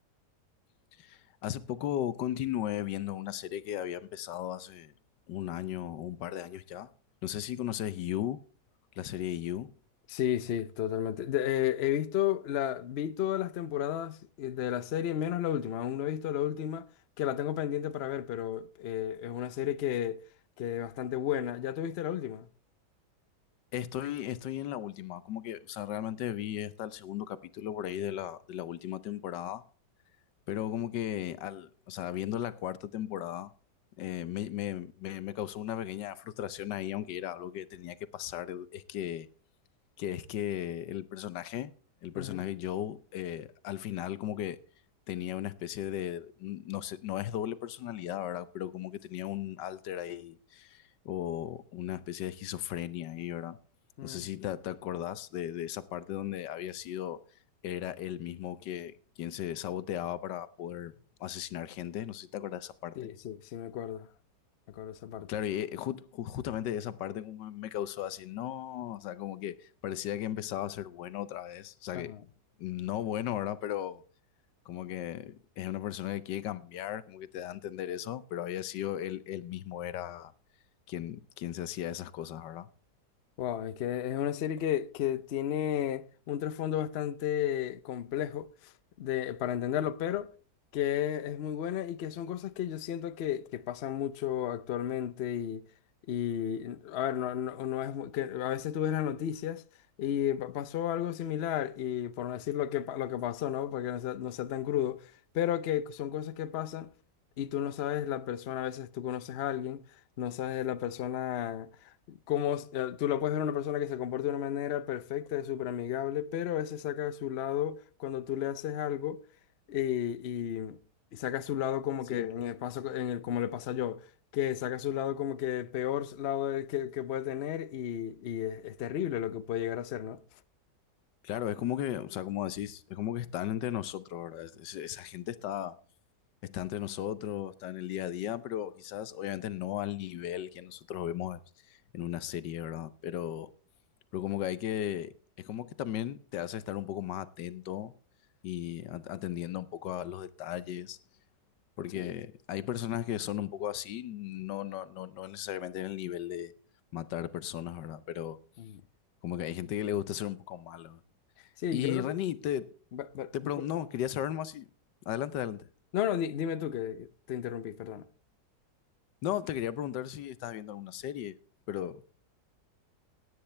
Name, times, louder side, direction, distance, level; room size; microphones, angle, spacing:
voice 1, 1.0-4.9 5.3-6.9 7.2-8.4 9.0-9.7 23.7-29.6 30.5-33.5 34.0-39.3 40.0-41.7 42.0-44.6 45.1-53.6 54.0-57.2 57.6-60.9 61.2-63.1 65.3-72.2 72.6-74.0 74.7-80.3 80.9-82.7 122.1-122.3 131.2-135.8 136.4-141.4 141.7-143.5 144.1-147.9 148.4-151.0 151.8-156.5 156.9-158.4 159.2-161.0 161.7-162.7 163.3-164.7 165.1-165.7 169.2-171.3 171.7-172.0, left 11 dB, 85° left, 1.4 m, -36 dB
voice 2, 10.1-16.9 17.2-20.2 20.6-22.5 42.1-42.5 54.0-54.3 63.0-64.1 64.7-65.3 71.9-72.2 83.4-88.7 89.0-90.3 90.7-95.7 96.1-99.6 100.0-106.9 107.4-109.8 110.2-119.2 119.7-120.8 121.1-124.0 124.3-130.2 151.9-152.1 158.6-158.8 161.6-162.2 162.9-163.3 165.9-168.1, left 10 dB, 65° left, 0.6 m, -33 dB
17.0 x 9.6 x 3.2 m
omnidirectional pair, 1.8 m